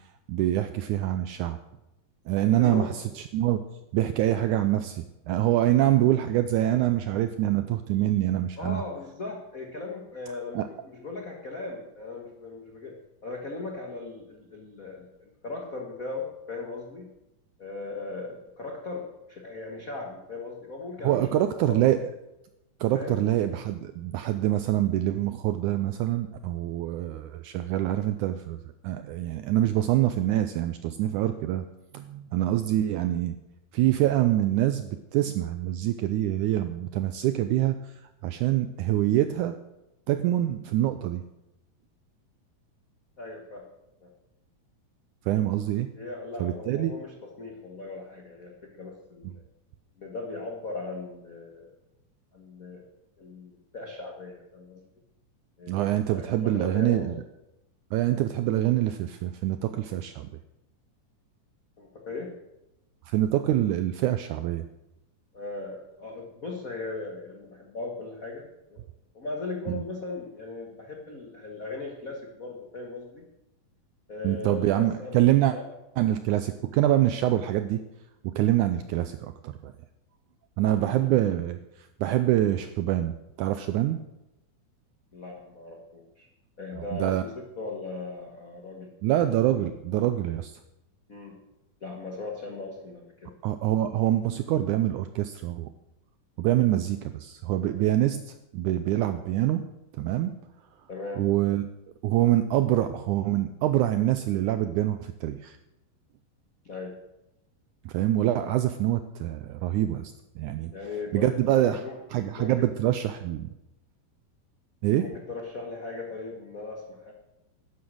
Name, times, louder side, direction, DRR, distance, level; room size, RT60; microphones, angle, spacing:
voice 1, 0.3-1.6 2.3-3.6 3.9-8.8 10.5-10.7 21.0-22.1 22.8-28.6 28.8-31.7 31.9-33.4 33.7-39.6 40.1-41.2 45.3-45.9 46.4-46.9 55.7-57.2 57.9-60.3 63.1-64.7 69.7-69.8 74.2-75.6 76.0-77.8 78.2-79.7 80.6-84.0 86.8-87.2 89.0-90.6 93.4-95.7 96.4-99.6 99.9-100.3 101.2-101.7 102.0-105.6 107.9-110.7 111.1-111.8 112.1-113.5 114.8-115.1, right 13 dB, 85° right, 10 dB, 1.8 m, -25 dB
voice 2, 2.6-2.9 5.7-5.8 8.6-12.9 13.2-17.1 17.6-21.8 22.9-23.2 43.2-43.7 44.0-44.1 46.0-49.3 50.0-51.7 52.3-52.8 53.2-54.8 55.6-57.1 61.8-62.3 65.3-68.8 69.1-73.2 74.1-75.6 80.6-81.1 85.1-86.3 86.6-88.9 91.1-91.4 91.8-93.3 100.9-101.3 106.6-107.0 110.7-112.0 112.3-112.7 115.0-117.1, left 3 dB, 75° left, 1 dB, 0.7 m, -38 dB
12.0 x 9.6 x 6.4 m, 0.90 s
omnidirectional pair, 4.1 m